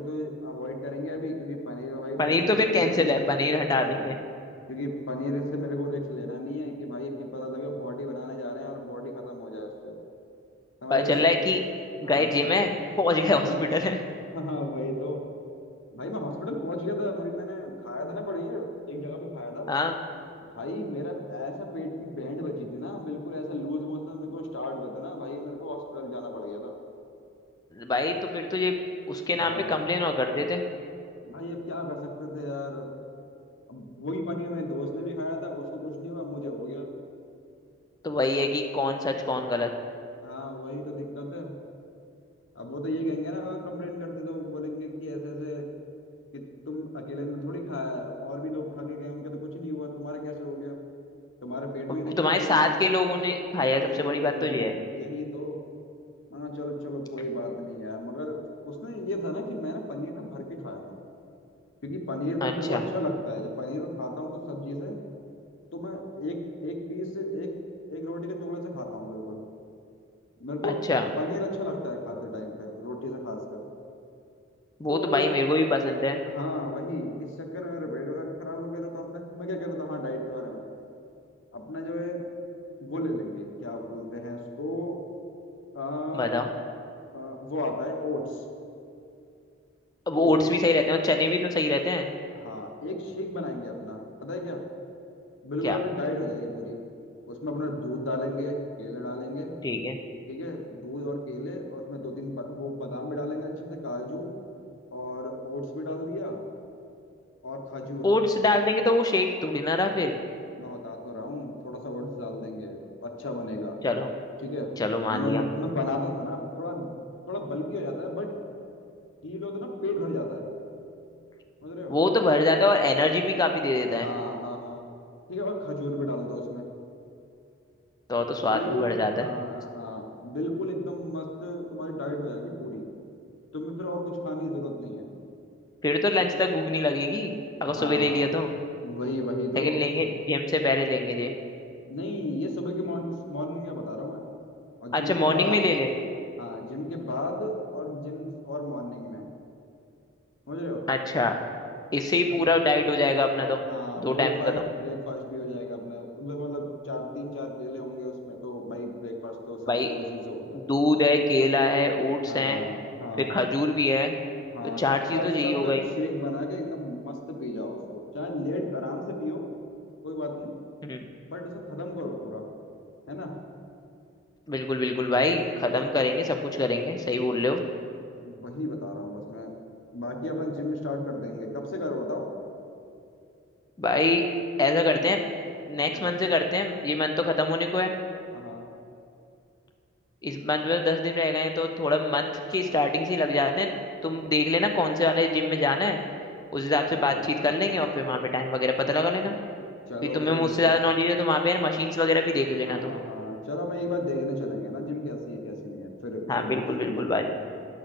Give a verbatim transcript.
Avoid करेंगे अभी, क्योंकि पनीर पनीर तो फिर कैंसिल है, पनीर हटा देंगे, क्योंकि पनीर से मेरे को रिस्क लेना नहीं है कि भाई ये पता लगे बॉडी बनाने जा रहे हैं और बॉडी खत्म हो जाए उससे। पता चल रहा है कि गए जिम है, पहुंच गए हॉस्पिटल है। हाँ भाई, तो भाई मैं हॉस्पिटल पहुंच गया था, अभी मैंने खाया था ना, पड़ी एक जगह पे खाया था। हाँ भाई, मेरा ऐसा पेट की बैंड बची थी ना, बिल्कुल ऐसा लूज मोशन मेरे को स्टार्ट हुआ था ना भाई, मेरे को हॉस्पिटल जाना पड़ गया था भाई। तो फिर तो ये उसके नाम पे कंप्लेन और कर देते भाई, अब क्या कर सकते थे यार। वही पनीर मेरे दोस्त ने भी खाया था, उसको कुछ नहीं हुआ, मुझे हो गया। तो वही है कि कौन सच कौन गलत। हाँ वही तो दिक्कत है। अब वो तो ये कहेंगे ना, कंप्लेंट करते तो बोलेंगे कि ऐसे ऐसे कि तुम अकेले ने थोड़ी खाया, और भी लोग खा के गए, उनके तो कुछ नहीं हुआ, तुम्हारा कैसे हो गया, तुम्हारा पेट भी नहीं, तुम्हारे साथ के लोगों ने खाया, सबसे बड़ी बात तो ये है। यही तो। हाँ चलो चलो कोई बात नहीं यार, मगर उसमें ये था ना कि मैंने पनीर ना भर के खाया था, क्योंकि पनीर मुझे अच्छा अच्छा लगता है। जब पनीर मैं खाता हूँ तो सब्जी से, तो मैं एक एक पीस से एक एक रोटी के टुकड़े से खाता हूँ बिल्कुल। मेरे को अच्छा। पनीर अच्छा लगता है खाते टाइम पे, रोटी से खासकर। वो तो भाई मेरे को भी पसंद है। हाँ वही, इस चक्कर में मेरा पेट वगैरह खराब हो गया था, तो अपना मैं क्या कहता था, हाँ डाइट के बारे में अपना जो है वो ले लेंगे, क्या बोलते हैं उसको, आ, बताओ। आ, वो आता है ओट्स। अब वो ओट्स भी सही रहते हैं और चने भी तो सही रहते हैं। हाँ एक शेक बनाएंगे अपना, पता है क्या, बिल्कुल क्या? अपनी डाइट हो जाएगी पूरी। उसमें अपना दूध डालेंगे, केले डालेंगे, ठीक है। ठीक है, दूध और केले, और उसमें दो तीन ब- वो बादाम भी डालेंगे अच्छे से, काजू, और ओट्स भी डाल दिया, और काजू वगैरह। ओट्स डाल देंगे तो वो शेक थोड़ी ना रहा फिर। मैं बता तो रहा हूँ, थोड़ा सा ओट्स डाल देंगे, अच्छा बनेगा। चलो ठीक है। चलो मान मैं लिया। मैं बनाता था ना, थोड़ा थोड़ा बल्कि हो जाता है, बट फील होता है ना, पेट भर जाता है, समझ रहे हो। वो तो भर जाता है और एनर्जी भी काफी दे देता है। हाँ हाँ हाँ, ठीक है, और खजूर भी डाल दो उसमें, तो तो स्वाद भी बढ़ बिल्कुल। जाता है। हाँ हाँ बिल्कुल एकदम मस्त, तुम्हारी डाइट हो जाएगी पूरी, तुम्हें फिर और कुछ खाने की जरूरत नहीं है। फिर तो लंच तक भूख नहीं लगेगी अगर सुबह ले लिया तो। हाँ वही वही तो। लेकिन लेंगे जिम से पहले लेंगे ये। नहीं, ये सुबह के मॉर्निंग मॉर्निंग में बता रहा हूँ मैं, और जिम अच्छा के मॉर्निंग में ले ले। बाद। हाँ जिम के बाद, और जिम और मॉर्निंग में, समझ रहे हो। अच्छा, इससे ही पूरा डाइट हो जाएगा अपना तो, हाँ दो टाइम का ब्रेकफास्ट तो। ब्रेकफास्ट भी हो जाएगा अपना, मतलब मतलब चार तीन चार केले होंगे उसमें, तो भाई ब्रेकफास्ट तो भाई सबसे लजीज होगा। दूध है, केला है, ओट्स हैं, हाँ फिर हाँ खजूर भी है, तो हाँ, चार चीज तो अच्छा सा यही हो मतलब गई। शेक बना के एकदम मस्त पी जाओ उसको, चाहे लेट आराम से पियो, कोई बात नहीं, हम्म, बट उसे खत्म करो पूरा, है ना। बिल्कुल बिल्कुल भाई, खत्म करेंगे, सब कुछ करेंगे, सही बोल रहे हो। वही बता रहा हूँ बस मैं, बाकी अपन जिम स्टार्ट कर देंगे, कब से करो बताओ। भाई ऐसा करते हैं, नेक्स्ट मंथ से करते हैं, ये मंथ तो खत्म होने को है। हाँ इस मंथ में दस दिन रह गए हैं, तो थोड़ा मंथ की स्टार्टिंग से ही लग जाते हैं। तुम देख लेना कौन से वाले जिम में जाना है, उस हिसाब से बातचीत कर लेंगे, और फिर वहाँ पे टाइम वगैरह पता लगा लेना। फिर चलो तुम्हें ठीक मुझसे है। ज़्यादा नॉलेज है तो वहाँ पे मशीन्स वगैरह भी देख लेना तुम। हाँ चलो, मैं एक बार देखने चलेंगे ना जिम कैसी है कैसी नहीं है, फिर हाँ बिल्कुल बिल्कुल भाई।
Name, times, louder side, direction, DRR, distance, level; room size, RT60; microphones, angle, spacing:
voice 1, 0.0-3.3 3.7-4.1 4.7-10.0 10.8-11.3 12.0-12.5 13.2-13.6 14.3-15.2 15.9-19.7 20.5-26.7 29.4-29.9 31.2-32.9 33.7-36.9 40.2-41.5 42.5-45.7 46.3-50.8 51.4-52.7 53.7-55.6 56.3-60.9 61.8-65.0 65.7-67.5 67.9-69.4 70.4-70.8 71.2-73.6 74.9-75.4 76.3-80.6 81.5-82.2 82.8-85.0 85.7-86.4 87.1-88.4 90.2-90.3 92.3-94.6 95.4-96.8 97.3-99.5 100.3-104.3 104.9-106.4 107.4-108.1 110.6-113.8 114.4-114.7 115.1-116.9 117.3-118.4 119.2-120.5 121.6-121.9 123.9-124.8 125.3-126.6 128.4-132.9 133.5-135.1 137.6-138.4 138.8-139.8 141.9-144.2 144.8-145.7 146.4-149.2 150.5-150.8 153.7-160.6 162.3-163.4 164.5-169.4 170.0-170.5 171.3-172.4 173.1-173.4 178.1-179.5 179.9-182.3 185.9-186.1 188.3-188.7 196.9-197.6 199.9-200.8 202.6-207.3, left 1 dB, 75° left, 3 dB, 0.9 m, -33 dB
voice 2, 2.2-4.2 10.9-11.6 12.0-14.0 19.7-19.9 27.7-28.8 29.1-30.6 38.0-39.7 51.9-54.8 62.4-62.8 70.6-71.1 74.8-76.2 86.1-86.5 90.1-92.1 95.6-95.8 99.6-100.0 108.0-110.2 113.8-114.1 114.8-115.4 121.9-124.1 128.1-129.3 135.8-137.3 137.6-138.5 139.6-141.3 144.9-145.9 150.9-151.4 151.9-153.6 154.0-154.4 159.7-159.9 160.5-162.6 163.2-164.1 164.8-165.8 170.8-171.0 174.5-177.6 183.8-184.2 184.6-185.2 185.7-187.9 190.2-193.7 194.0-196.0 196.5-199.4 200.1-203.0 206.3-207.3, left 2 dB, 20° left, 6 dB, 0.4 m, -24 dB
10.0 x 3.9 x 6.5 m, 2.5 s
head